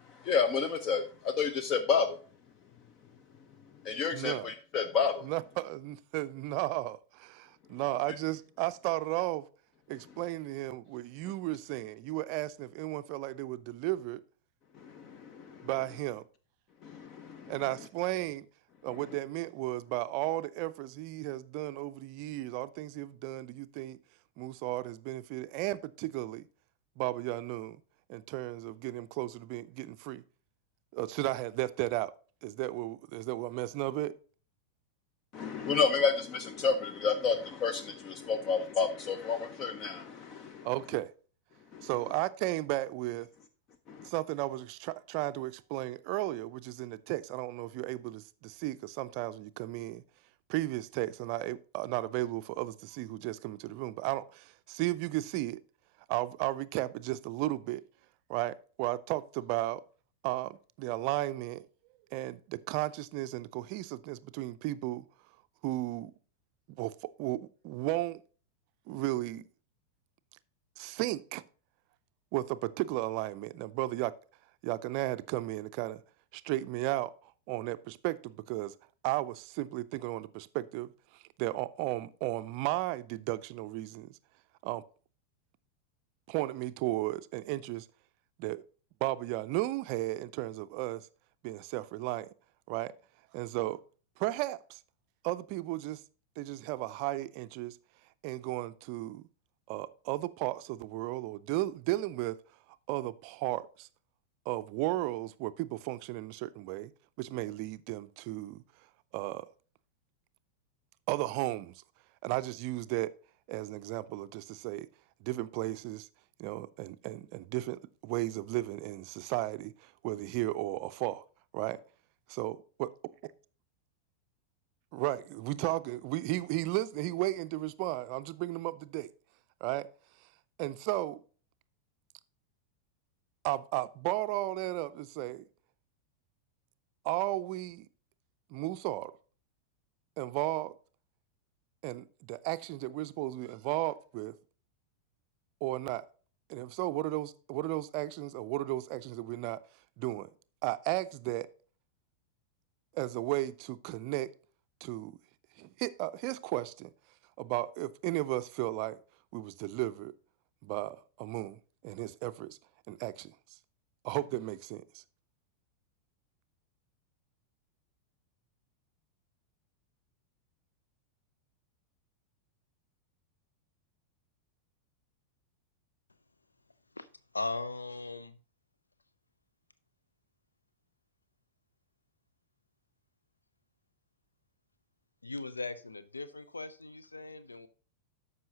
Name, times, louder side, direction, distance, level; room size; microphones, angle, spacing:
voice 1, 0.0-2.2 3.8-5.3 7.7-7.8 10.1-10.2 14.7-15.7 16.8-17.6 18.9-19.2 35.3-40.7 41.7-41.9 43.9-44.1, left 5 dB, 35° left, 0.7 m, -31 dB
voice 2, 4.1-4.5 5.3-9.5 9.9-14.2 15.6-16.2 17.5-18.5 18.8-24.0 24.4-26.5 27.0-27.8 28.1-30.2 30.9-32.1 32.4-34.1 40.6-41.1 41.8-43.3 44.0-50.0 50.5-55.6 56.1-57.8 58.3-59.8 60.2-61.7 62.1-65.0 65.6-66.1 66.8-68.2 68.9-69.4 70.8-71.4 72.3-74.1 74.6-76.0 76.3-78.7 79.0-80.9 81.4-84.2 84.6-84.8 86.3-87.9 88.4-88.6 89.0-91.1 91.4-92.3 92.7-92.9 93.3-93.8 94.2-94.8 95.2-96.0 96.4-97.7 98.2-99.2 99.7-102.4 102.9-103.9 104.5-106.9 107.2-108.6 109.1-109.5 111.1-111.7 112.2-113.1 113.5-114.9 115.2-116.1 116.4-121.2 121.5-121.8 122.3-122.9 124.9-129.1 129.6-129.9 130.6-131.2 133.4-135.4 137.0-137.9 138.5-139.1 140.2-140.7 141.8-144.3 145.6-146.1 146.5-149.6 150.0-150.3 150.6-151.5 152.9-154.3 154.8-155.1 155.6-156.9 157.4-159.0 159.3-160.1 160.6-161.6 161.8-162.6 162.9-163.3 164.0-165.0, right 17 dB, 45° right, 0.4 m, -34 dB
voice 3, 177.3-178.4 185.2-187.7, left 3 dB, 80° left, 0.5 m, -38 dB
13.0 x 5.5 x 2.8 m
figure-of-eight pair, 90°, 0 cm